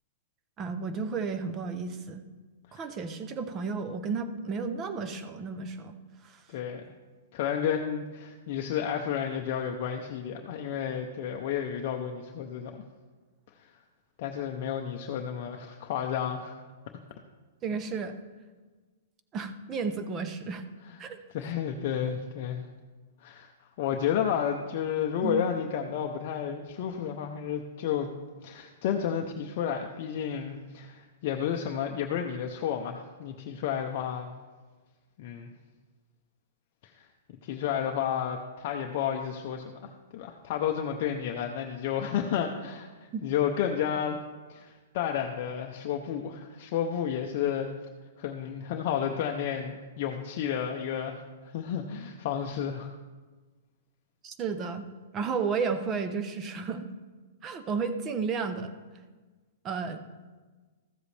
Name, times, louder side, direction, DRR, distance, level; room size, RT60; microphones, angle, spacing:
voice 1, 0.6-2.2 2.7-6.0 6.2-6.4 17.6-18.2 19.3-20.6 21.0-21.2 25.2-25.4 43.1-43.2 54.2-54.9 55.1-56.9 57.4-58.7 59.6-60.0, right 5 dB, 20° right, 10 dB, 0.6 m, -32 dB
voice 2, 6.5-6.8 7.3-12.8 14.2-16.6 20.9-21.0 21.3-22.7 23.2-23.5 23.8-28.1 28.4-34.3 35.2-35.5 36.8-37.1 37.4-44.2 44.5-47.7 48.2-51.2 51.5-52.9, left 8 dB, 40° left, 2 dB, 0.6 m, -31 dB
14.0 x 7.9 x 3.3 m, 1.3 s
hypercardioid pair, 165°, 0 cm